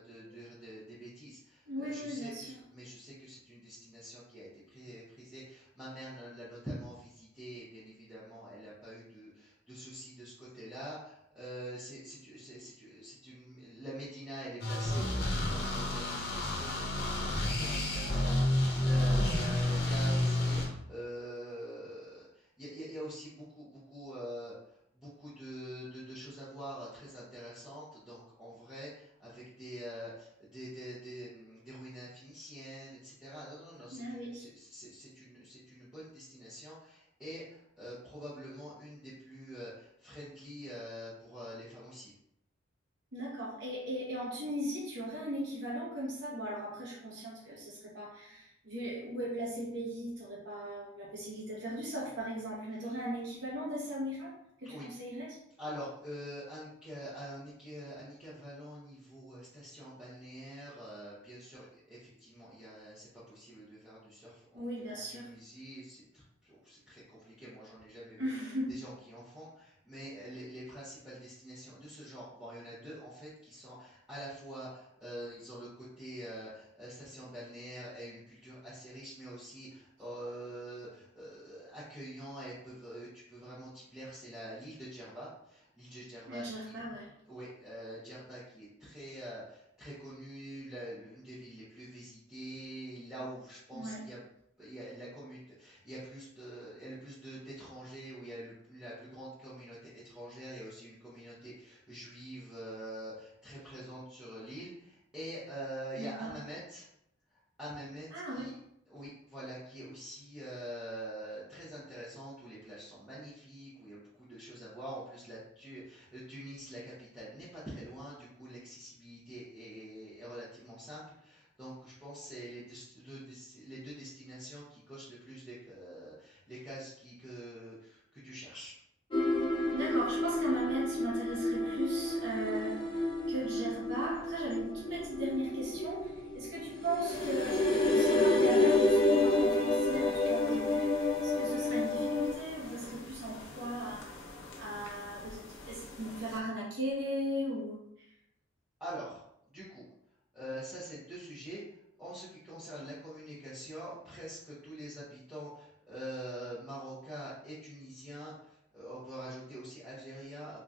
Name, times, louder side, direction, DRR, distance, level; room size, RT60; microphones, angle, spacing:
voice 1, 0.0-16.9 17.1-42.1 54.6-54.9 55.6-68.3 68.7-86.8 87.2-94.2 94.6-106.9 107.3-108.5 108.9-128.8 148.8-149.2 149.5-149.9 150.3-160.6, right 1 dB, 5° right, -12 dB, 0.9 m, -46 dB
voice 2, 1.7-2.5 33.9-34.5 43.1-54.3 54.6-55.4 64.5-65.3 68.2-68.7 86.3-87.1 93.7-94.0 106.0-106.3 108.1-108.5 129.7-137.6 137.9-144.0 144.6-147.8, right 1 dB, 70° right, -6 dB, 1.0 m, -38 dB
sound 1, 14.6-20.7, left 1 dB, 55° left, 0.8 m, -30 dB
sound 2, 129.1-142.3, left 2 dB, 25° left, 0.3 m, -30 dB
sound 3, 137.1-146.4, left 2 dB, 85° left, 0.7 m, -47 dB
3.8 x 2.9 x 2.4 m, 0.76 s
head